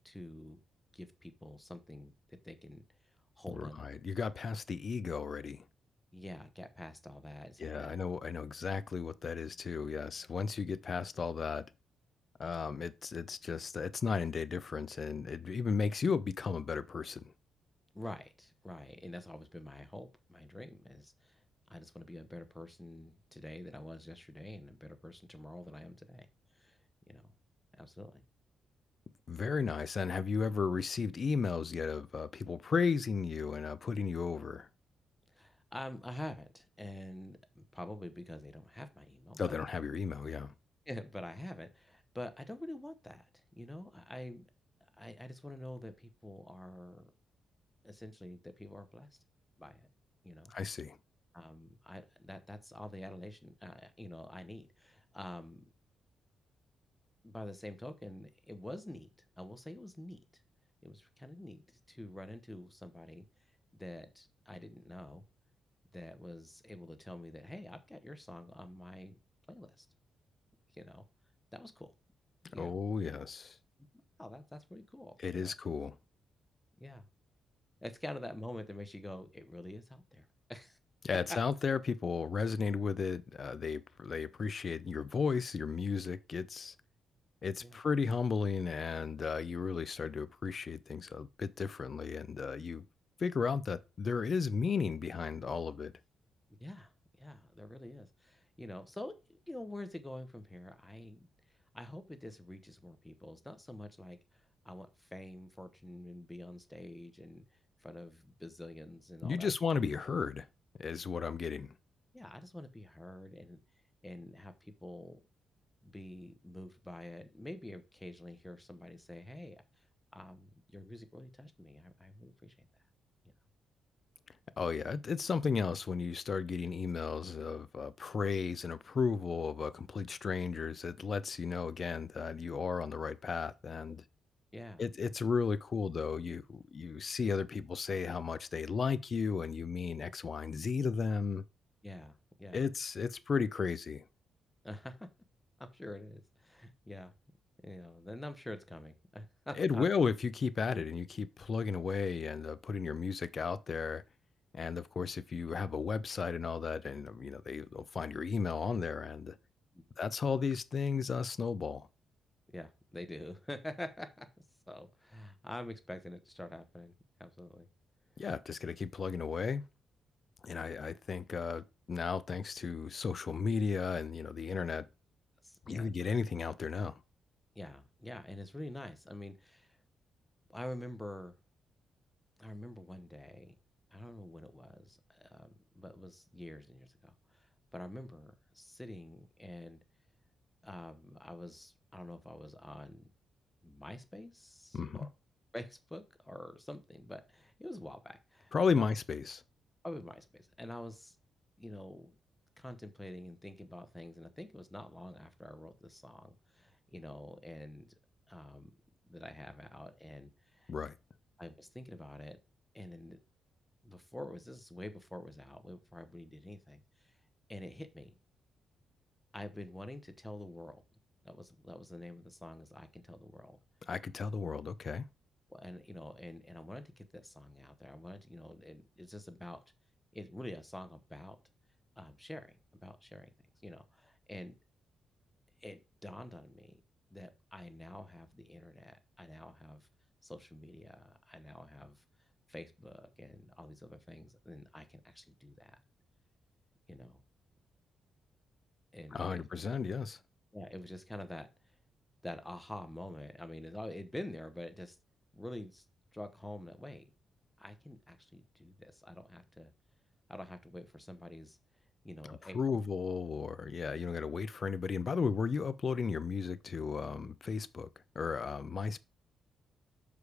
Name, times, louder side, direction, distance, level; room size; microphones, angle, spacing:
voice 1, 0.0-0.6 0.9-2.8 3.4-3.8 6.1-7.9 17.9-21.4 21.7-26.3 26.5-26.8 27.1-27.3 27.7-28.2 35.3-39.5 40.9-44.5 45.0-47.1 47.8-49.1 49.6-49.9 50.2-50.5 51.3-55.6 57.2-59.1 59.4-60.4 60.8-63.2 63.7-65.2 65.9-69.2 69.5-69.9 70.8-71.0 71.5-71.9 72.5-72.8 73.9-75.5 76.8-77.1 77.8-80.8 81.3-81.4 87.6-87.8 96.5-96.9 97.2-99.1 99.5-109.5 112.1-113.6 114.0-115.2 115.8-119.8 120.1-122.7 123.2-123.3 134.5-134.9 141.8-142.7 144.6-145.1 145.6-147.1 147.6-149.9 159.7-159.8 162.5-164.3 164.7-166.9 167.2-167.7 175.4-175.9 177.5-179.8 180.5-181.4 182.4-183.6 183.9-189.8 190.6-193.1 193.6-195.1 195.5-198.8 199.8-201.2 201.6-202.2 202.6-207.9 208.3-208.8 209.1-210.7 211.4-212.4 212.7-213.2 213.8-217.2 217.5-218.2 219.3-220.8 221.2-223.6 225.5-229.6 230.1-231.4 232.0-233.3 233.6-234.6 235.6-236.8 237.1-239.9 240.2-242.0 242.5-245.8 246.9-247.2 248.9-249.4 250.5-251.5 252.2-255.0 255.3-255.9 256.1-257.0 257.6-259.7 260.3-261.6 262.0-262.8, left 1 dB, 5° left, 0.8 m, -47 dB
voice 2, 3.6-5.6 7.6-11.6 12.4-17.3 29.3-34.7 39.4-40.5 50.5-51.0 72.6-73.6 75.2-75.9 81.0-86.7 87.4-92.8 93.2-95.9 109.2-110.5 110.8-111.7 124.6-134.0 134.8-141.4 142.5-144.1 149.6-154.0 154.5-159.4 160.0-161.9 168.2-169.7 170.4-174.9 175.7-177.0 194.7-195.0 198.5-199.4 210.7-210.9 223.9-225.1 249.1-250.2 262.5-267.9 268.2-269.0, left 5 dB, 35° left, 0.4 m, -34 dB
6.5 x 5.0 x 4.8 m
cardioid pair, 160°, 0 cm